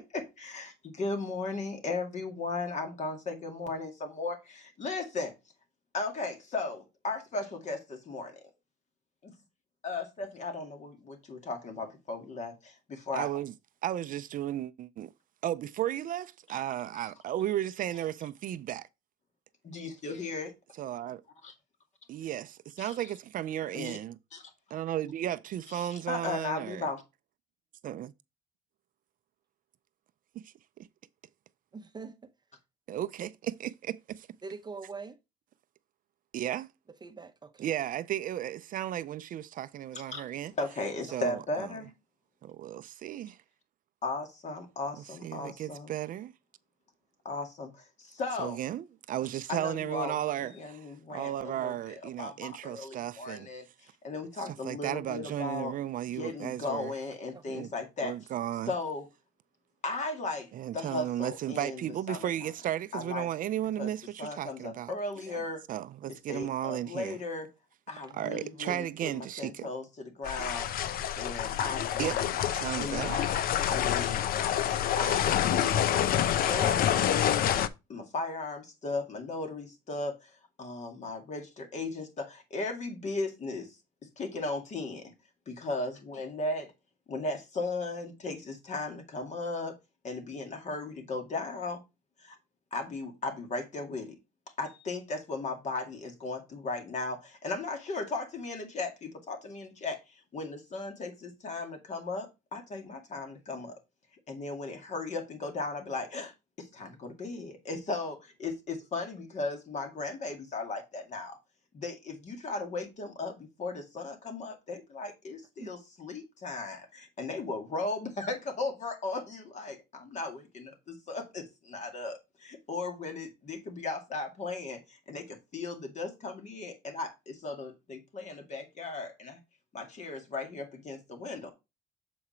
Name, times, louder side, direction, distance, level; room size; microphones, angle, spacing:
voice 1, 0.0-5.3 5.9-8.3 9.2-9.3 9.8-13.3 19.6-20.5 21.4-21.5 22.8-23.0 23.7-24.0 24.3-24.4 25.7-27.0 40.1-40.2 40.6-41.9 44.0-45.9 47.2-48.6 49.5-50.2 50.5-51.7 52.2-53.6 54.0-55.7 56.2-58.2 58.7-59.1 59.8-60.5 60.7-61.8 62.1-62.3 62.9-63.3 63.8-63.9 64.2-65.6 66.3-67.5 67.9-70.7 71.2-72.3 72.6-73.4 73.7-74.3 74.9-75.9 76.4-77.6 77.9-80.3 80.6-83.7 84.2-85.1 85.5-86.7 87.1-89.8 90.0-91.8 92.2-92.4 92.7-94.2 94.6-100.0 100.3-103.8 104.3-106.3 106.6-111.4 111.7-129.4 129.7-131.5, left 3 dB, 45° left, 2.2 m, -36 dB
voice 2, 13.1-13.5 13.8-15.1 15.4-18.9 20.8-21.2 22.1-24.2 24.7-26.9 27.8-28.1 30.4-30.5 32.9-34.3 36.3-36.7 37.6-40.5 41.1-41.7 42.4-43.4 45.2-46.3 48.4-53.5 54.4-56.9 57.5-57.7 58.0-58.7 60.5-64.9 65.7-67.2 68.1-69.7 72.0-72.2 72.5-73.2, right 12 dB, 55° right, 0.4 m, -34 dB
voice 3, 31.7-32.3 34.4-35.2 37.0-37.7 41.1-41.2 57.3-57.6 65.1-65.5 115.6-115.7, right 4 dB, 25° right, 0.7 m, -44 dB
sound 1, 70.2-77.7, left 10 dB, 60° left, 0.6 m, -27 dB
7.1 x 4.8 x 4.3 m
cardioid pair, 110°, 17 cm